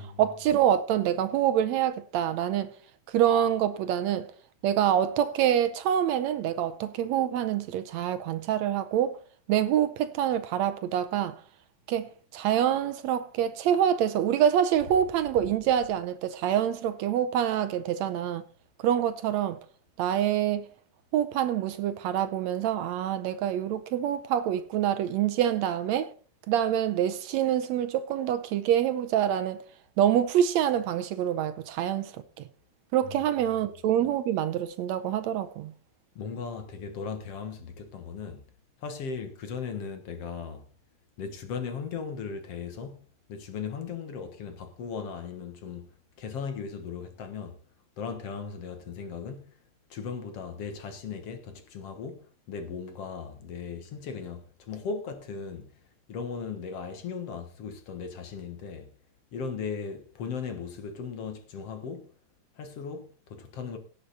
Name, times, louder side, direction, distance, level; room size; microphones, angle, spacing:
voice 1, 0.0-2.7 3.1-4.3 4.6-9.2 9.5-11.4 11.9-12.1 12.3-18.4 18.8-19.6 20.0-20.7 21.1-26.1 26.5-29.6 30.0-32.1 32.4-32.5 32.9-35.7, right 10 dB, 75° right, 1.9 m, -26 dB
voice 2, 36.2-38.4 38.8-40.7 41.2-45.9 46.2-47.6 48.0-49.5 49.9-55.7 56.1-58.9 59.3-62.1 62.6-63.8, left 5 dB, 60° left, 2.2 m, -37 dB
17.0 x 6.7 x 4.1 m
omnidirectional pair, 3.3 m